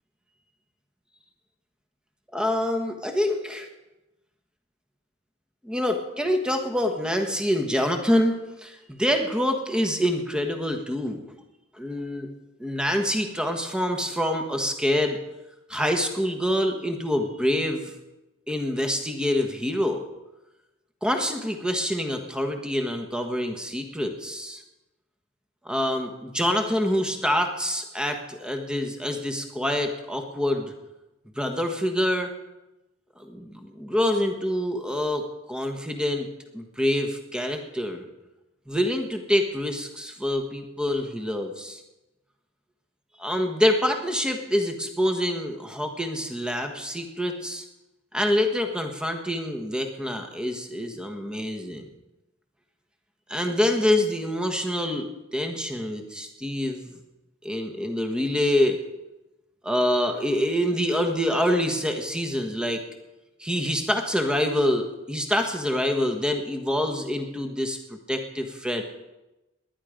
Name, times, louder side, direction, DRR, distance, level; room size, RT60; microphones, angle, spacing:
voice 1, 2.3-3.7 5.6-11.3 11.8-12.3 12.6-15.2 15.7-17.9 18.5-20.1 21.0-24.6 25.6-30.7 31.4-32.3 33.2-36.3 36.5-38.0 38.7-41.8 43.2-47.6 48.1-51.9 53.3-57.0 57.4-58.8 59.6-62.8 63.4-68.8, left 1 dB, 5° right, 5 dB, 1.4 m, -26 dB
18.5 x 11.5 x 5.1 m, 0.99 s
head